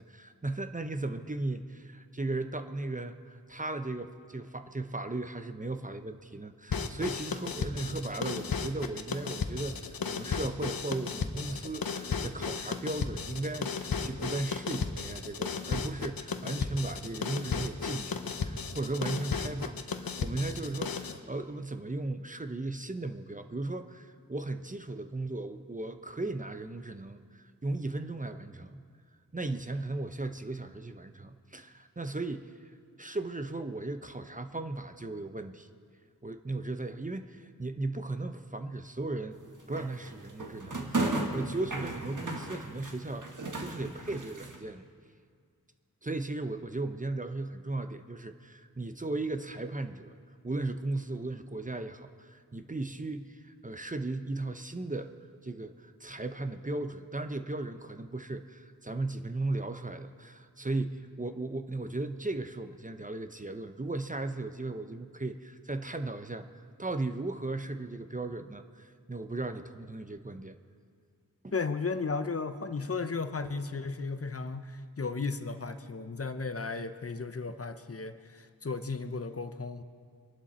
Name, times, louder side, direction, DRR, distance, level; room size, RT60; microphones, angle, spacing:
voice 1, 0.0-28.8 29.3-32.7 33.0-35.7 36.2-39.4 39.7-43.3 43.6-44.9 46.0-50.1 50.4-55.1 55.4-70.6 71.4-71.5, right 2 dB, 20° right, 8 dB, 0.7 m, -36 dB
sound 1, 6.7-21.2, left 5 dB, 75° left, 0.9 m, -35 dB
sound 2, 39.4-44.6, right 2 dB, 60° right, 1.8 m, -35 dB
voice 2, 71.5-79.8, left 4 dB, 40° left, 10 dB, 0.8 m, -35 dB
25.5 x 11.5 x 4.3 m, 2.1 s
wide cardioid pair, 70°, 35 cm